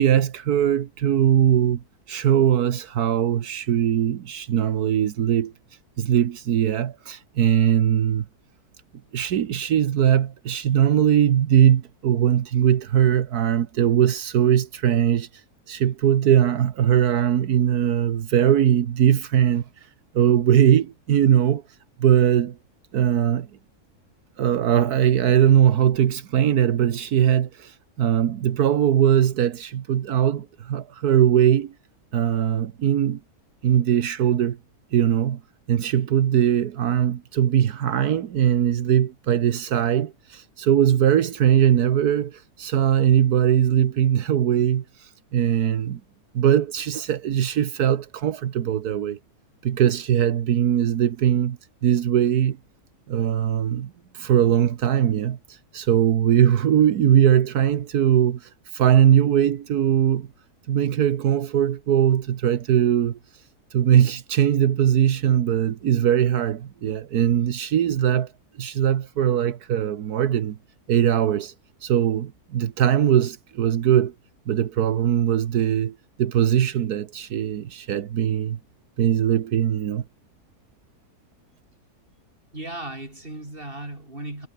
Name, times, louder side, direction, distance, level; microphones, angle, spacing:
voice 1, 0.0-5.5 6.0-8.2 9.1-19.9 20.1-21.6 22.0-22.6 22.9-23.5 24.4-31.7 32.1-33.2 33.6-34.6 34.9-35.4 35.7-46.0 46.3-49.2 49.6-52.6 53.1-60.3 60.7-63.4 63.7-68.3 68.6-70.6 70.9-71.5 71.8-74.1 74.5-78.6 79.0-80.0, right 10 dB, 80° right, 1.5 m, -20 dB
voice 2, 82.5-84.5, right 1 dB, 35° right, 5.9 m, -36 dB
omnidirectional pair, 1.6 m